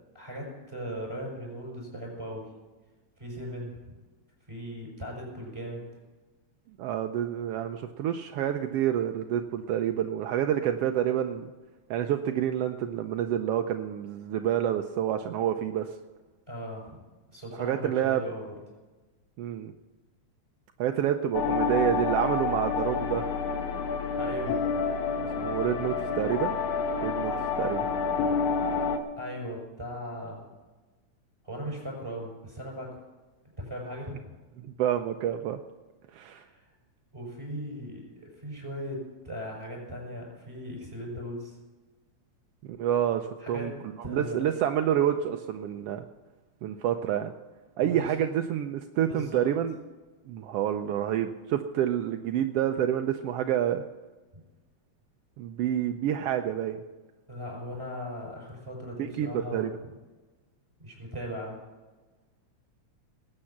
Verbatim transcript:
حاجات آه، رايان رينولدز بحبه أوي. في سيفن، في بتاع ديدبول جامد. آه ده يعني ما شفتلوش حاجات كتير غير ديدبول تقريبا، والحاجات اللي كان فيها تقريبا يعني شفت جرين لانترن لما نزل اللي هو كان زبالة، بس هو عشان هو فيه بس. اه بس هو بصراحة الحاجات اللي كان جامد هي أوي برضه. مم. الحاجات اللي هي بتبقى كوميدية دي اللي عملوا مع ذا روك ده، أيوه. اسمه ريد نوتس تقريبا. ريد نوتس تقريبا. أيوه بتاع، هو أنا مش فاكره أوي بس أنا فاكره. أنت فاهم حاجة؟ فاهمك اه فاهم. وفي في شوية آه، حاجات تانية في اكسبندبلز. اه شفتهم حاجات كلهم، لسه آه، لسه عامل له ريواتش اصلا من من فترة يعني. اي حاجة لجيسون ستيتم بالظبط. تقريبا هو رهيب. شفت الجديد ده تقريبا اللي اسمه حاجة بي بي حاجة باين. لا هو أنا آخر فترة دي بي كيبر بصراحة تقريبا. مش متابع.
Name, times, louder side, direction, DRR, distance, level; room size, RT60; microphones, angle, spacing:
voice 1, 0.1-2.5 3.2-4.0 4.5-5.9 16.5-17.0 17.3-18.5 24.2-24.6 29.2-30.5 31.4-33.0 33.6-34.3 36.2-36.7 37.1-41.6 43.4-43.7 44.0-44.4 47.8-48.1 49.1-49.4 57.3-59.7 60.8-61.6, equal, 10° right, -1 dB, 6.3 m, -38 dB
voice 2, 6.8-11.5 11.9-15.9 17.6-18.2 19.4-19.7 20.8-23.2 25.2-26.6 27.0-27.9 34.6-35.6 36.1-36.4 42.7-43.7 44.0-46.0 46.6-47.3 47.8-49.8 50.3-53.8 55.4-56.8 59.0-59.7, right 10 dB, 75° right, 5 dB, 1.4 m, -28 dB
sound 1, 21.3-29.0, left 5 dB, 80° left, 2.5 m, -28 dB
19.5 x 8.8 x 5.9 m, 1.2 s
omnidirectional pair, 3.3 m